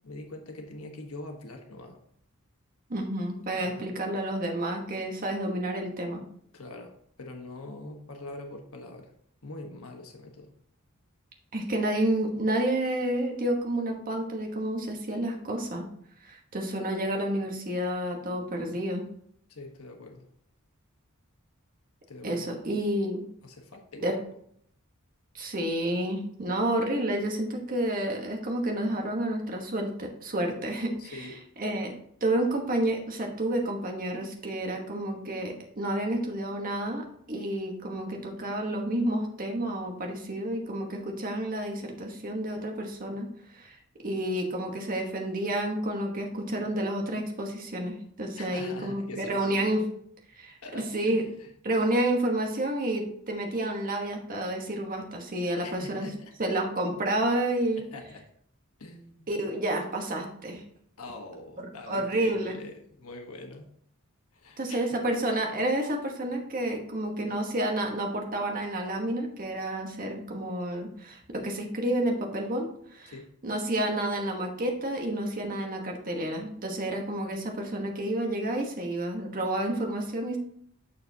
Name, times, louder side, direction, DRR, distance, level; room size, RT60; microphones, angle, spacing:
voice 1, 0.0-2.0 3.6-3.9 6.5-6.9 7.2-9.1 9.4-10.5 19.5-20.2 22.1-22.6 23.4-24.2 31.0-31.4 48.4-49.7 50.6-51.5 55.6-56.3 57.8-58.2 58.8-59.3 61.0-63.7 64.3-64.8 73.1-73.3, left 2 dB, 75° left, 3 dB, 1.2 m, -43 dB
voice 2, 2.9-6.2 11.5-15.8 16.2-19.0 22.2-23.2 24.0-24.2 25.3-32.0 32.2-43.3 43.5-43.8 44.0-49.8 50.4-51.2 51.6-56.1 56.4-57.8 59.3-60.6 61.6-62.6 64.6-73.1 73.4-80.4, right 1 dB, 40° right, 1 dB, 1.2 m, -30 dB
7.0 x 6.6 x 2.8 m, 0.66 s
head